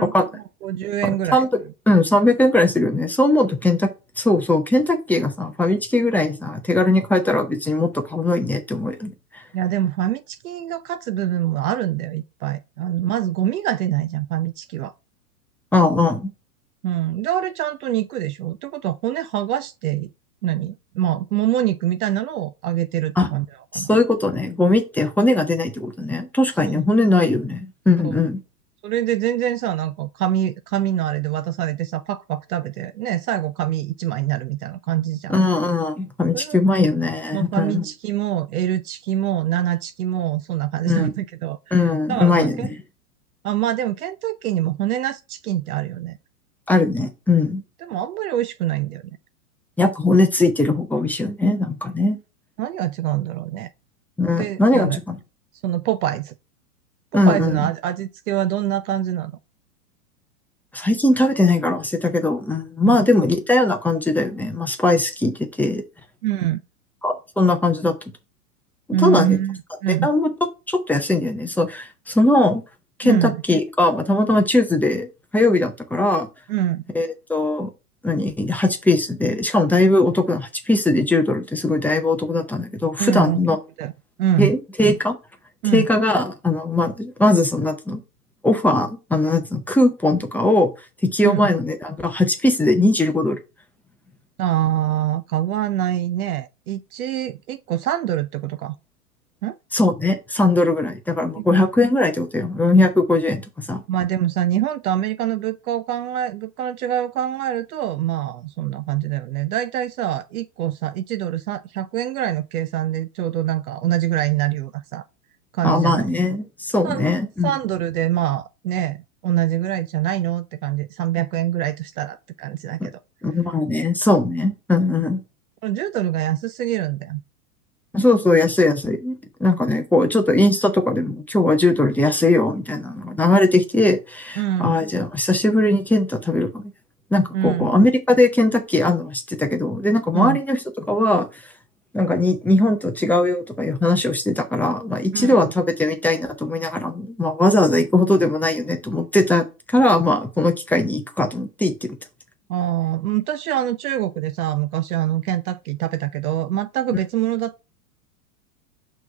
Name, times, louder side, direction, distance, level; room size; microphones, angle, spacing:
voice 1, 0.0-1.4 9.5-14.9 16.8-20.1 20.4-23.5 23.7-23.9 26.7-26.8 28.0-28.1 28.8-35.4 36.3-36.6 37.3-42.7 43.4-46.2 47.8-49.0 52.6-53.7 54.3-55.0 55.6-56.3 57.1-59.3 62.9-63.0 66.2-66.6 68.9-70.1 73.0-73.3 76.5-76.8 83.0-83.9 84.2-84.5 85.6-85.9 91.2-91.5 94.4-98.7 99.4-99.6 101.4-101.5 103.9-115.0 115.5-116.1 116.8-117.1 117.4-122.9 125.6-127.2 134.4-134.8 137.3-137.8 140.1-140.4 145.1-145.5 152.5-157.6, right 12 dB, 75° right, 0.6 m, -24 dB
voice 2, 1.9-3.9 4.2-9.1 15.7-16.3 23.2-23.3 23.7-28.4 35.3-37.8 40.9-41.1 41.7-42.6 46.7-47.6 49.8-52.2 54.2-55.2 57.1-57.6 60.7-65.8 67.0-68.0 69.0-69.4 70.0-70.3 70.7-72.6 73.0-75.1 75.3-76.3 76.9-77.7 78.0-83.6 84.4-85.2 85.7-88.0 88.4-90.7 91.0-93.4 99.7-103.8 115.6-117.5 122.8-122.9 123.2-125.2 127.9-129.1 129.4-136.7 137.1-141.3 141.9-149.4 149.7-152.0, left 2 dB, 5° left, 0.5 m, -19 dB
6.0 x 3.1 x 5.6 m
hypercardioid pair, 115°, 45 cm